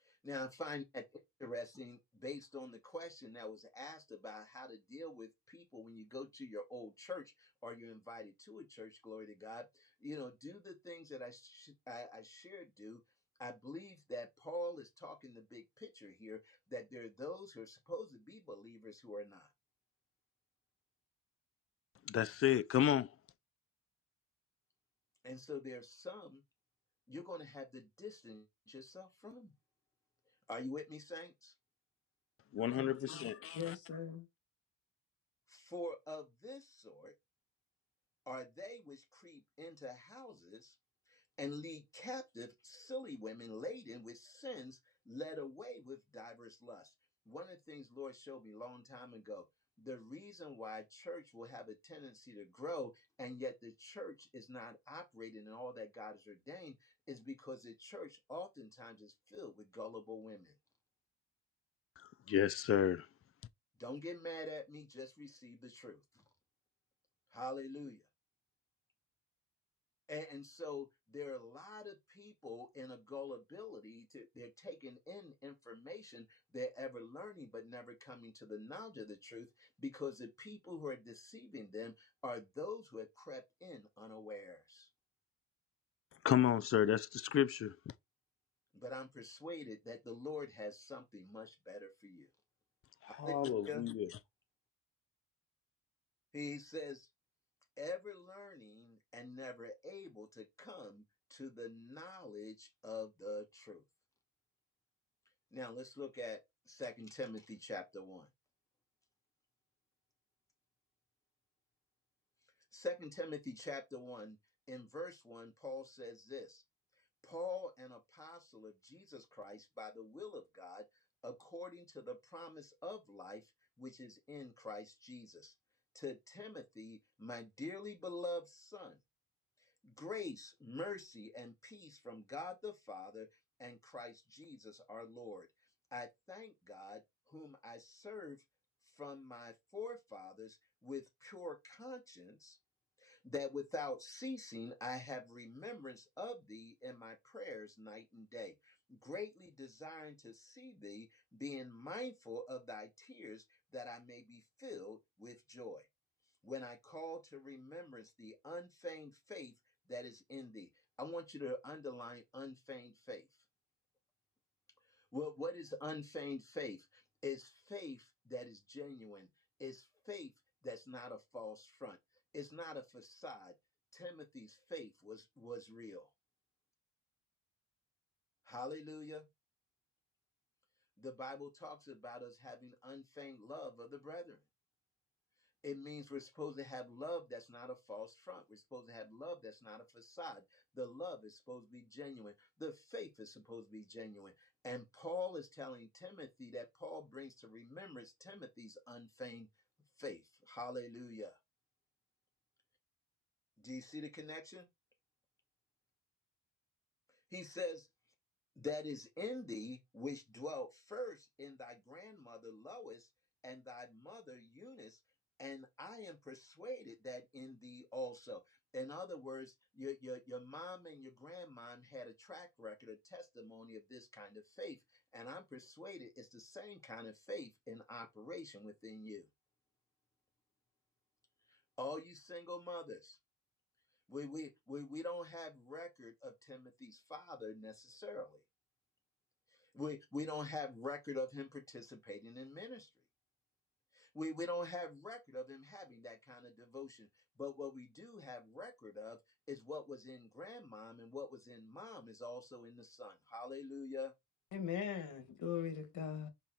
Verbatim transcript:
Now, I find that interesting based on the question that was asked about how to deal with people when you go to your old church or you're invited to a church, glory to God. You know, do the things that I, sh- I, I shared do. I believe that Paul is talking the big picture here, that there are those who are supposed to be believers who are not. That's it. Come on. And so there's some you're going to have to distance yourself from. Are you with me, saints? one hundred percent. Yes, sir. For of this sort are they which creep into houses and lead captive silly women laden with sins, led away with diverse lusts. One of the things the Lord showed me a long time ago, the reason why church will have a tendency to grow and yet the church is not operating in all that God has ordained is because the church oftentimes is filled with gullible women. Yes, sir. Don't get mad at me, just receive the truth. Hallelujah. And so there are a lot of people in a gullibility to, they're taking in information they're ever learning, but never coming to the knowledge of the truth, because the people who are deceiving them are those who have crept in unawares. Come on, sir. That's the scripture. But I'm persuaded that the Lord has something much better for you. Hallelujah. He says, ever learning and never able to come to the knowledge of the truth. Now let's look at Second Timothy chapter one. Second Timothy chapter one, in verse one, Paul says this: Paul, an apostle of Jesus Christ by the will of God, according to the promise of life which is in Christ Jesus. To Timothy, my dearly beloved son, grace, mercy, and peace from God the Father and Christ Jesus our Lord. I thank God, whom I serve from my forefathers with pure conscience, that without ceasing I have remembrance of thee in my prayers night and day, greatly desiring to see thee, being mindful of thy tears, that I may be filled with joy, when I call to remembrance the unfeigned faith that is in thee. I want you to underline unfeigned faith. Well, what is unfeigned faith? It's faith that is genuine. It's faith that's not a false front. It's not a facade. Timothy's faith was, was real. Hallelujah. The Bible talks about us having unfeigned love of the brethren. It means we're supposed to have love that's not a false front. We're supposed to have love that's not a facade. The love is supposed to be genuine. The faith is supposed to be genuine. And Paul is telling Timothy that Paul brings to remembrance Timothy's unfeigned faith. Hallelujah. Do you see the connection? He says, that is in thee, which dwelt first in thy grandmother Lois and thy mother Eunice, and I am persuaded that in thee also. In other words, your, your, your mom and your grandmom had a track record, a testimony of this kind of faith. And I'm persuaded it's the same kind of faith in operation within you. All you single mothers, we, we, we, we don't have record of Timothy's father necessarily. We, we don't have record of him participating in ministry. We, we don't have record of him having that kind of devotion. But what we do have record of is what was in grandmom, and what was in mom is also in the son. Hallelujah. Amen. Glory to God.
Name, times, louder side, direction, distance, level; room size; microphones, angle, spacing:
voice 1, 0.0-13.0 13.4-19.5 25.2-26.4 27.1-29.5 30.5-31.5 35.5-37.1 38.3-40.8 41.1-44.8 45.1-46.9 47.3-49.4 49.8-60.5 63.8-66.2 67.3-68.0 70.1-84.9 88.7-92.3 93.1-93.9 96.3-97.1 97.8-101.0 101.3-103.8 105.5-106.4 106.7-108.3 112.7-114.4 114.7-116.6 117.2-120.9 121.2-123.5 123.8-125.5 125.9-129.0 129.6-133.3 133.6-135.5 135.9-138.4 138.8-142.6 143.0-155.9 156.4-159.5 159.9-160.7 161.0-163.3 165.0-169.3 169.6-170.3 170.6-172.0 172.3-173.5 173.9-176.1 178.4-179.3 181.0-184.4 185.6-199.5 200.0-201.4 203.6-204.7 207.3-207.9 208.6-213.1 213.4-215.0 215.4-224.8 225.1-229.3 231.5-233.2 234.1-238.4 239.6-242.9 243.9-247.1 247.4-249.2 249.5-254.1, left 2 dB, 10° left, 2.6 m, -47 dB
voice 2, 22.1-23.1 32.5-33.7 62.3-63.1 86.2-87.7 93.0-94.1, left 10 dB, 45° left, 0.7 m, -32 dB
voice 3, 32.8-34.3 254.5-256.3, left 8 dB, 75° left, 2.2 m, -41 dB
5.5 x 4.5 x 4.4 m
cardioid pair, 90°, 30 cm